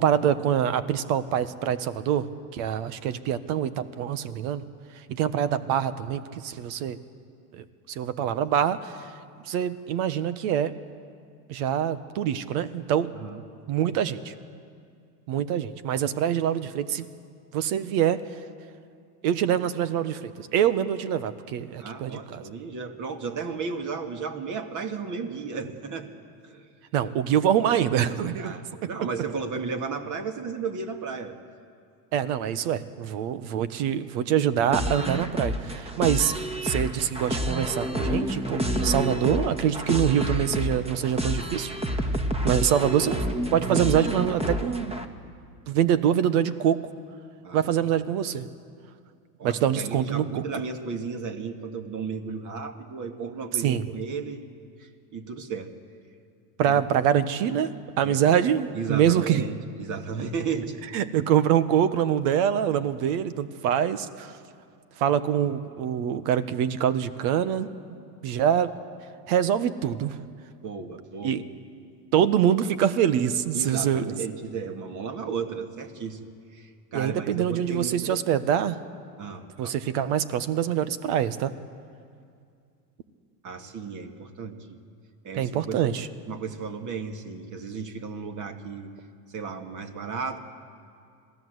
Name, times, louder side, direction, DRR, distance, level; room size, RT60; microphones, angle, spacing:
voice 1, 0.0-2.3 2.5-4.6 5.1-7.0 7.5-9.0 9.5-10.7 11.5-13.1 13.7-14.3 15.3-17.1 17.5-18.2 19.2-22.4 26.9-28.6 32.1-36.3 36.6-41.7 42.4-43.3 43.5-44.9 45.7-46.9 47.5-48.5 49.4-50.4 53.5-53.8 56.6-59.5 60.9-64.3 65.0-67.7 68.2-68.7 69.3-70.2 71.2-71.4 72.1-74.2 76.9-78.8 79.6-81.5 85.3-86.1, right 9 dB, 60° right, 13 dB, 1.4 m, -25 dB
voice 2, 21.8-26.1 26.4-26.7 28.4-31.4 36.0-36.2 42.2-42.4 47.4-47.8 49.4-54.5 54.8-55.7 56.6-56.8 58.0-58.2 58.7-60.8 70.6-71.4 73.5-78.2 79.2-79.7 83.4-84.8 85.2-85.8 86.3-88.9 89.3-90.4, right 5 dB, 35° right, 6 dB, 2.3 m, -34 dB
sound 1, 34.7-45.1, equal, 10° right, 1.6 m, -29 dB
26.0 x 16.5 x 8.1 m, 2.3 s
hypercardioid pair, 95°, 49 cm